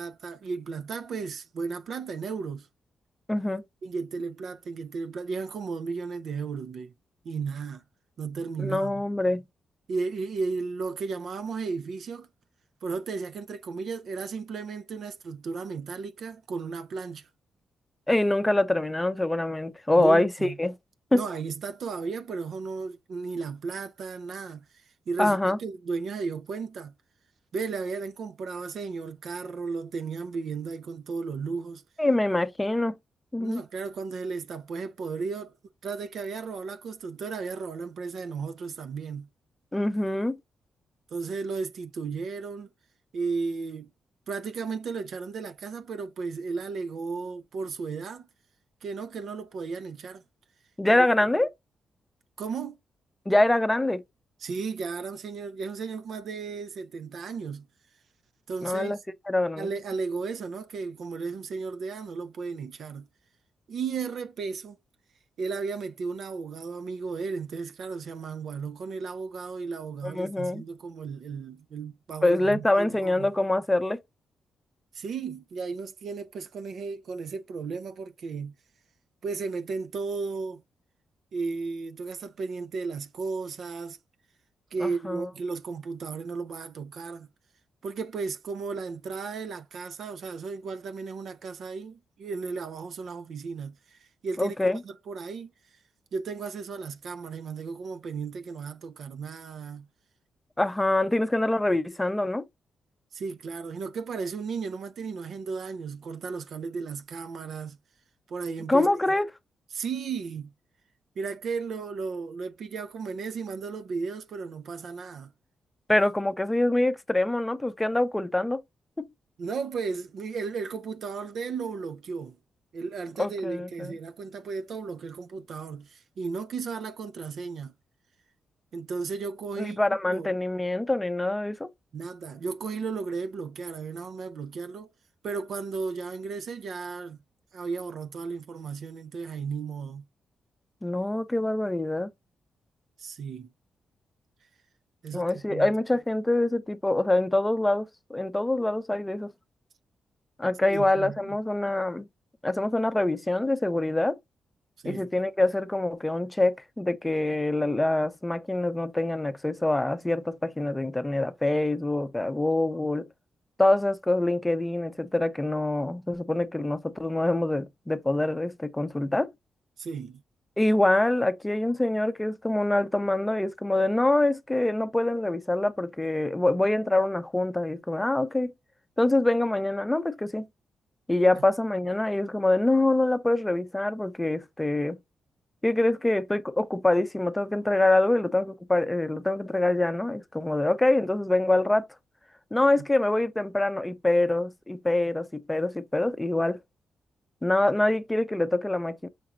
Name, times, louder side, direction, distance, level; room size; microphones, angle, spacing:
voice 1, 0.0-2.7 3.8-6.9 7.2-7.8 8.2-9.0 9.9-12.3 12.8-17.3 19.9-20.6 21.1-26.9 27.5-31.8 33.4-35.6 35.8-39.3 41.1-42.7 43.1-43.9 44.3-48.3 48.8-50.2 52.4-52.8 54.4-57.7 58.5-59.0 59.6-63.1 63.7-64.8 65.4-73.3 74.9-78.5 79.2-80.6 81.3-84.0 84.7-87.3 87.8-94.6 94.8-95.5 96.1-99.9 103.1-107.8 108.3-108.9 109.7-110.5 111.2-115.3 119.4-122.4 122.7-127.7 128.7-129.8 130.1-130.3 131.9-134.9 135.2-137.2 137.5-140.0 143.0-143.5 145.0-145.7 150.6-151.4 154.8-155.1 169.8-170.2 192.8-192.9, right 5 dB, 70° right, 0.4 m, -34 dB
voice 2, 3.3-3.6 8.6-9.4 18.1-20.8 21.1-21.2 25.2-25.6 32.0-33.0 33.3-33.6 39.7-40.4 50.8-51.5 53.3-54.0 58.6-59.0 59.3-59.7 70.0-70.6 72.2-74.0 84.8-85.3 94.4-94.8 100.6-102.4 108.7-109.3 115.9-118.6 119.0-119.1 123.2-123.9 129.8-131.7 140.8-142.1 145.1-149.3 150.4-152.0 152.4-154.1 154.8-163.1 163.6-169.3 170.6-178.5 179.0-180.5 181.1-185.0 185.6-191.8 192.5-196.6 197.4-199.1, left 2 dB, 15° left, 0.5 m, -25 dB
5.8 x 2.9 x 2.4 m
cardioid pair, 80°, 0 cm